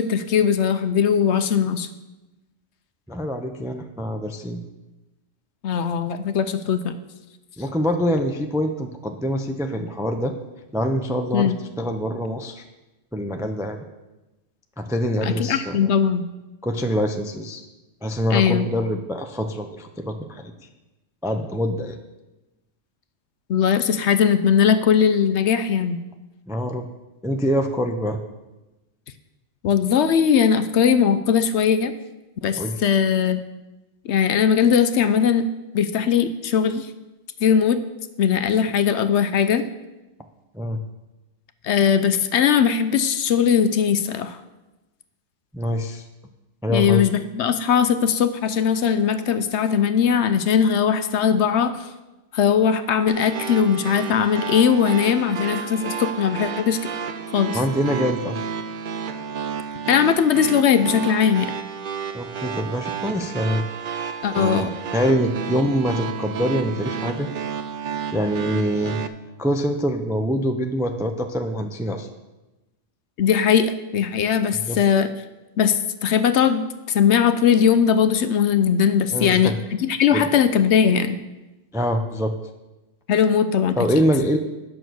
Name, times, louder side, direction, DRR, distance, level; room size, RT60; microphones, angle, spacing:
voice 1, 0.0-1.9 5.6-7.0 11.3-11.6 15.2-16.2 18.3-18.7 23.5-26.0 29.6-31.9 32.4-33.4 34.1-35.5 35.7-36.9 37.4-37.8 38.2-39.7 41.6-44.4 46.7-51.7 52.3-56.8 57.3-57.6 59.9-61.5 64.2-64.7 73.2-75.1 75.6-79.5 79.8-81.2 83.1-83.8, left 7 dB, 65° left, 10 dB, 0.8 m, -19 dB
voice 2, 3.1-4.6 7.6-10.3 10.7-12.6 13.1-13.8 14.8-15.9 16.6-17.7 18.0-20.5 21.2-22.0 26.5-26.9 27.2-28.2 32.6-32.8 40.5-40.8 45.5-46.0 46.6-47.0 57.5-58.4 62.1-63.6 64.3-67.3 68.1-69.0 69.4-72.1 74.7-74.8 79.1-79.6 80.1-80.3 81.7-82.3 83.8-84.4, equal, 5° right, 5 dB, 0.3 m, -24 dB
sound 1, 53.1-69.1, right 7 dB, 60° right, 0.5 m, -31 dB
9.3 x 6.2 x 6.3 m, 1.0 s
omnidirectional pair, 1.3 m